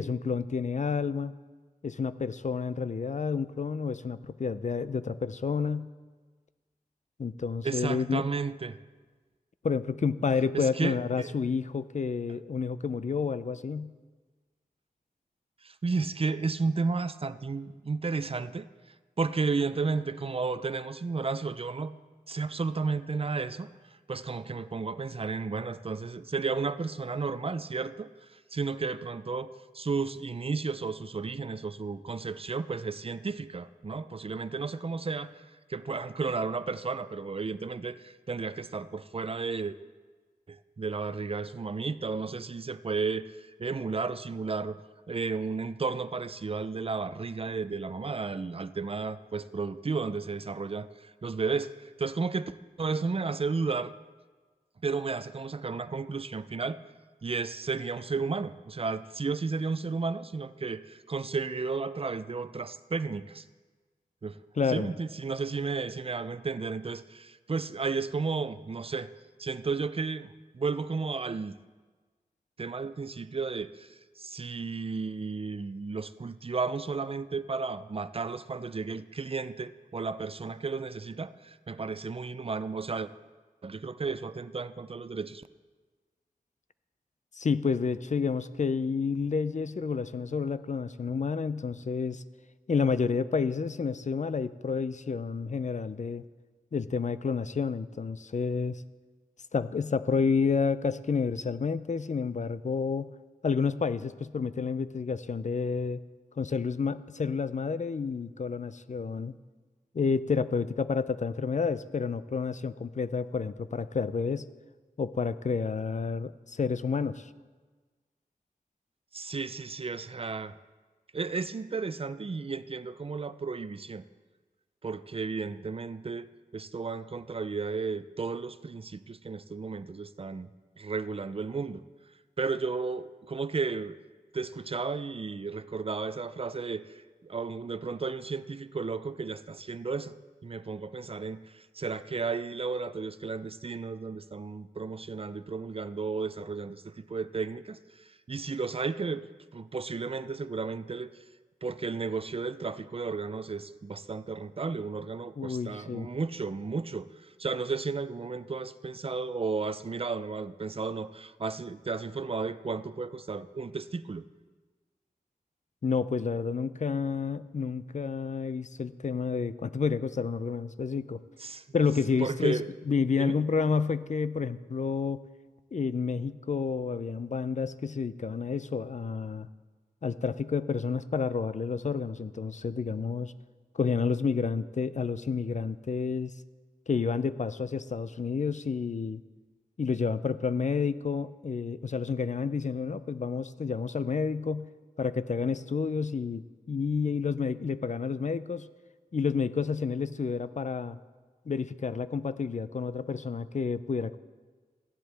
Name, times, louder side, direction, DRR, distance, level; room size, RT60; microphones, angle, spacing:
voice 1, 0.0-1.3 1.8-5.9 7.2-8.3 9.6-13.9 64.6-64.9 87.4-92.2 92.7-96.2 96.7-98.8 99.5-103.1 103.4-106.0 106.4-109.4 109.9-114.4 115.0-117.3 155.4-156.1 165.8-171.2 171.7-172.6 172.9-175.2 175.7-179.5 180.0-183.3 183.7-186.3 186.9-189.2 189.8-194.7 195.0-198.7 199.1-201.0 201.5-204.2, left 5 dB, 55° left, 14 dB, 0.4 m, -30 dB
voice 2, 7.6-8.8 10.5-11.3 15.6-18.7 19.2-21.9 22.3-23.7 24.1-39.8 40.5-44.8 45.1-53.9 54.8-56.8 57.2-63.4 64.2-64.4 64.7-69.1 69.4-70.3 70.5-71.6 72.6-83.1 83.6-85.4 119.1-120.5 121.1-124.0 124.8-130.5 130.8-131.8 132.4-134.0 134.3-140.1 140.4-151.1 151.6-164.2 171.4-171.6 172.2-172.7 173.2-173.4, right 4 dB, 40° right, 14 dB, 0.4 m, -33 dB
14.5 x 10.5 x 3.4 m, 1.4 s
wide cardioid pair, 50°, 15 cm